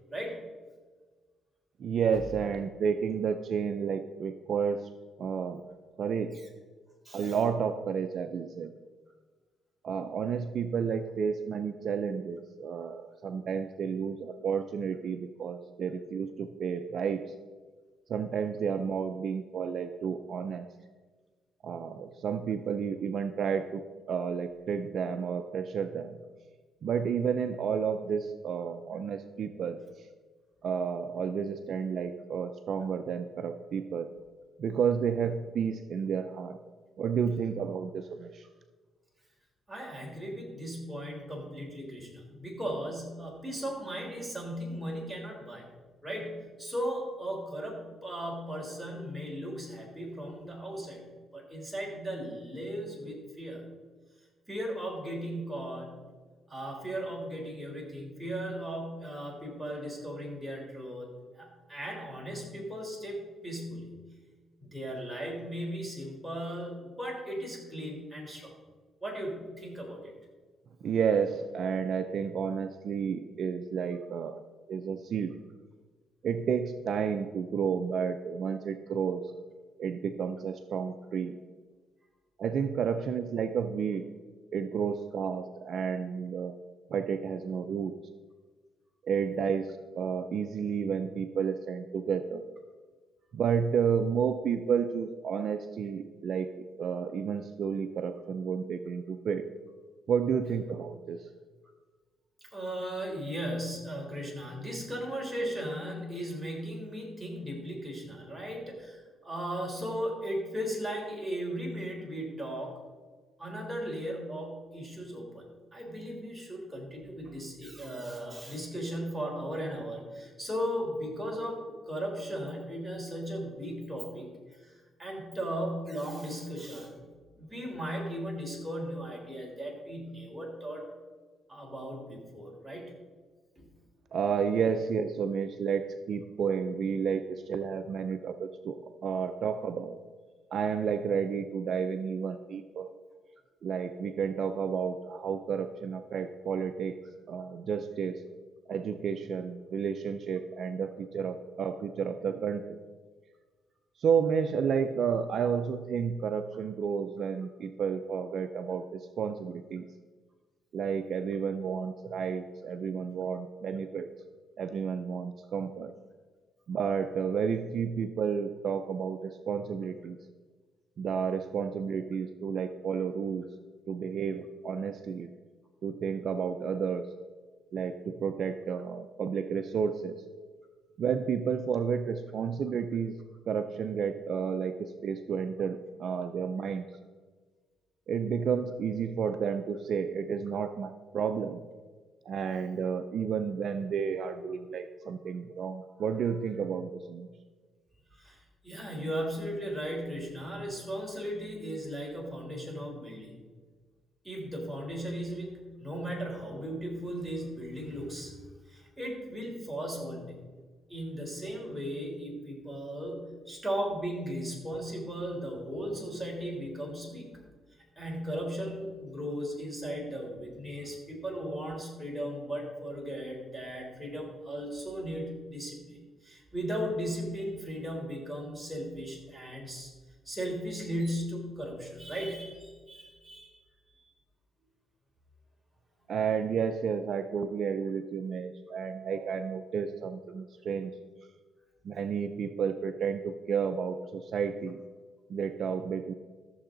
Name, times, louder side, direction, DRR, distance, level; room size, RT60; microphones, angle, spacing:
voice 1, 1.8-4.9 5.2-5.6 6.0-6.4 7.1-8.7 9.8-17.3 18.1-20.7 21.6-26.2 26.8-29.8 30.6-34.1 34.6-36.6 37.0-38.5 70.8-75.4 76.2-79.3 79.8-81.4 82.4-84.1 84.5-86.6 86.9-87.9 89.0-92.5 93.3-99.5 100.1-101.2 134.1-140.0 140.5-142.9 143.6-147.0 147.3-148.2 148.7-152.8 154.0-159.9 160.7-164.1 164.6-165.9 166.7-170.2 171.0-173.5 173.9-175.3 175.8-177.1 177.7-180.2 181.0-183.2 183.5-186.9 188.1-191.6 192.3-197.3 236.1-240.9 241.8-244.8 245.3-246.1, right 6 dB, 60° right, 9 dB, 0.5 m, -31 dB
voice 2, 7.0-7.4 39.7-45.7 46.0-53.6 54.5-55.9 56.5-61.1 61.3-63.9 64.6-68.5 69.0-70.1 102.4-112.7 113.4-115.4 115.7-124.3 124.6-126.9 127.3-130.9 131.5-132.9 133.6-133.7 195.0-195.1 198.1-203.4 204.2-208.3 208.7-210.4 210.9-217.3 218.0-229.9 230.3-233.6, equal, 5° right, -3 dB, 3.7 m, -37 dB
14.5 x 7.1 x 3.9 m, 1.4 s
cardioid pair, 90°, 0 cm